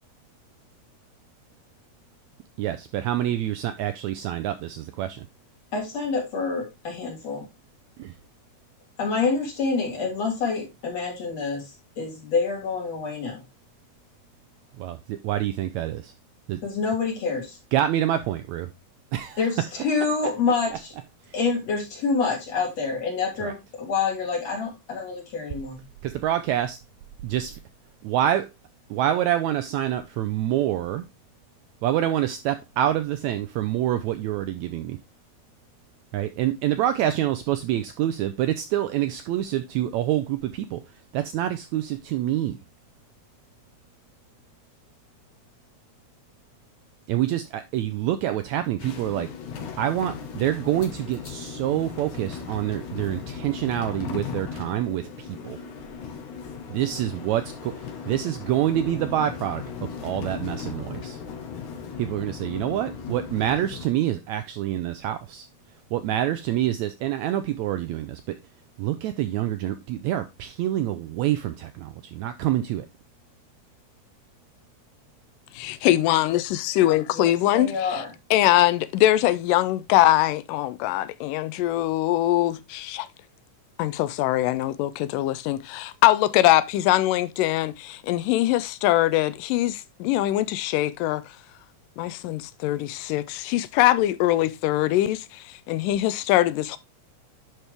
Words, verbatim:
Yes, but how many of you si- actually signed up? This is the question. I've signed up for a handful. And my understanding, unless I imagine this, is they are going away now. Well, th- why do you think that is? Because nobody cares. Got me to my point, Rue. There's too much. In, there's too much out there, and after right. a while, you're like, I don't, I don't really care anymore. Because the broadcast, just why, why would I want to sign up for more? Why would I want to step out of the thing for more of what you're already giving me? Right? And and the broadcast channel is supposed to be exclusive, but it's still an exclusive to a whole group of people. That's not exclusive to me. And we just, you look at what's happening, people are like, I want, they're going to get so focused on their, their intentionality with their time with people. This is what's, go- this is going to be the byproduct of all that mess and noise. People are going to say, you know what? What matters to me is actually in this house. What matters to me is this, and I know people are already doing this, but look at the younger generation. Dude, they are peeling away from technology, not coming to it. Hey, Juan, this is Sue in Cleveland. And there's a young guy. Oh, God, Andrew. Shit. I'm so sorry. I know little kids are listening. I'll look it up. He's on LinkedIn. And he has started. He's, you know, he went to Shaker. My son's thirty-six. He's probably early thirties. And he has started this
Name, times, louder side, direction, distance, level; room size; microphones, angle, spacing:
voice 1, 2.6-5.3 8.0-8.1 14.7-16.1 16.5-16.6 17.7-18.7 19.1-19.7 20.7-20.8 21.2-21.4 23.4-23.5 26.0-26.8 27.2-27.6 28.0-28.5 28.9-31.0 31.8-35.0 36.1-42.6 47.1-49.3 49.8-55.6 56.7-61.2 62.0-68.4 68.8-72.9, right 12 dB, 80° right, 1.6 m, -27 dB
voice 2, 5.7-7.5 9.0-13.4 16.6-17.6 19.4-20.9 21.3-25.8 77.1-78.1, left 4 dB, 55° left, 4.4 m, -27 dB
sound 1, 48.8-63.9, left 6 dB, 70° left, 2.7 m, -37 dB
voice 3, 75.5-78.0 78.3-83.1 83.8-91.2 92.0-96.8, left 15 dB, 85° left, 2.2 m, -22 dB
11.0 x 4.6 x 3.4 m
omnidirectional pair, 3.8 m